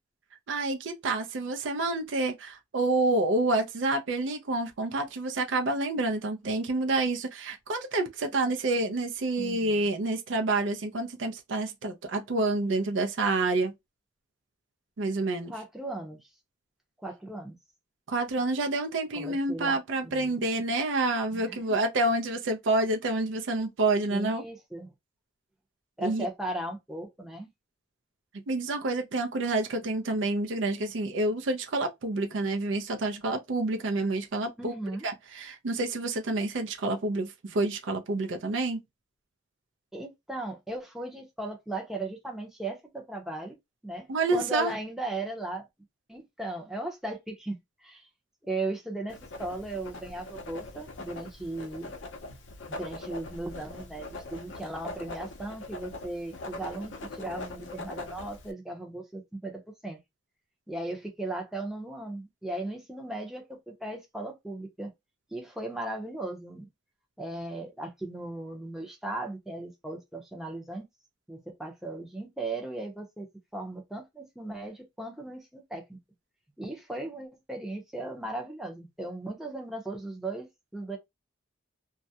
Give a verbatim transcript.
Aí que tá, se você manter o, o WhatsApp ali com os contatos, você acaba lembrando, então tem que mudar isso. Quanto tempo que você tá nesse, nesse, nesse trabalho, assim? Quanto tempo você tá nesse tra- atuando dentro dessa área, mais ou menos? Quatro anos. Quatro anos. Quatro anos já deu um tempinho mesmo Comecei para lá. para aprender, Isso. né? A ver o que, vo- até onde você pode, até onde você não pode, né, não? Isso. Para E separar um pouco, né? me diz uma coisa que tem uma curiosidade que eu tenho também muito grande, que assim, eu sou de escola pública, né? Vivência total de escola pública, minha mãe é de escola Uhum. pública. Não sei se você também, se é de escola pública, foi de escola pública também? Então, eu fui de escola lá, que era justamente essa que eu trabalho, né? Olha Quando ela só. ainda era lá. Então, é uma cidade pequena. Eu estudei nessa escola, eu ganhava bolsa durante, durante os meus anos, né, de estudo. Tinha lá uma premiação que você, os alunos que tiravam uma determinada nota, eles ganhavam bolsa de cinquenta por cento. E aí eu fiquei lá até o nono ano. E aí no ensino médio é que eu fui para a escola pública, que foi maravilhoso. É, aqui no, no meu estado tem as escolas profissionalizantes, que você passa o dia inteiro e aí você se forma tanto no ensino médio quanto no ensino técnico. E foi uma experiência maravilhosa. Tenho muitas lembranças dos dois, dos dois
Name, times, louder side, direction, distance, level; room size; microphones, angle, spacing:
voice 1, 0.5-13.7 15.0-15.5 18.1-24.4 26.0-26.3 28.5-34.7 35.0-38.8 44.1-44.7, right 2 dB, 70° right, 0.5 m, -28 dB
voice 2, 9.4-9.9 15.5-16.3 17.0-17.6 19.1-20.3 21.3-21.8 24.1-24.9 26.0-27.5 34.6-35.1 39.9-43.6 43.8-45.7 46.1-48.1 48.4-51.9 52.7-60.0 60.7-64.9 65.3-66.7 67.2-70.9 71.3-73.3 73.5-76.0 76.6-81.0, right 2 dB, ahead, 0.5 m, -37 dB
Writing, 49.1-58.5, left 2 dB, 70° left, 0.5 m, -42 dB
2.3 x 2.1 x 2.7 m
head